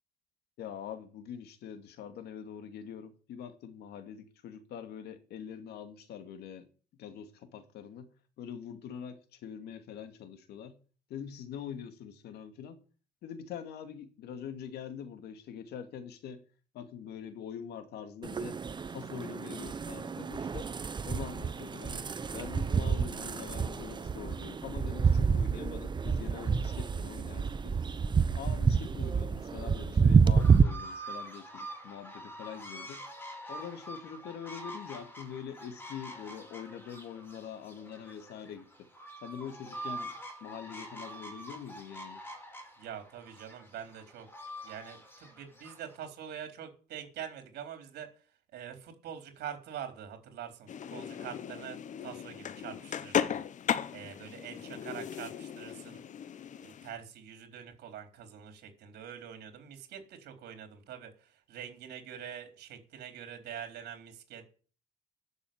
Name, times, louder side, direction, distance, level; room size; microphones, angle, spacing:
voice 1, 0.6-6.7 7.0-8.1 8.4-10.8 11.1-12.8 13.2-16.4 16.7-18.6 18.9-20.7 21.0-27.9 28.3-33.0 33.5-38.9 39.2-40.1 40.4-42.2, left 8 dB, 75° left, 2.3 m, -44 dB
sound 1, 18.2-30.6, right 5 dB, 25° right, 0.8 m, -28 dB
sound 2, 30.4-46.0, right 1 dB, 10° left, 5.1 m, -46 dB
voice 2, 42.8-44.3 44.6-48.1 48.5-53.3 53.9-56.0 56.6-64.4, right 9 dB, 70° right, 4.0 m, -45 dB
sound 3, 50.7-56.9, left 8 dB, 45° left, 1.0 m, -36 dB
12.5 x 7.0 x 8.9 m
cardioid pair, 110°, 17 cm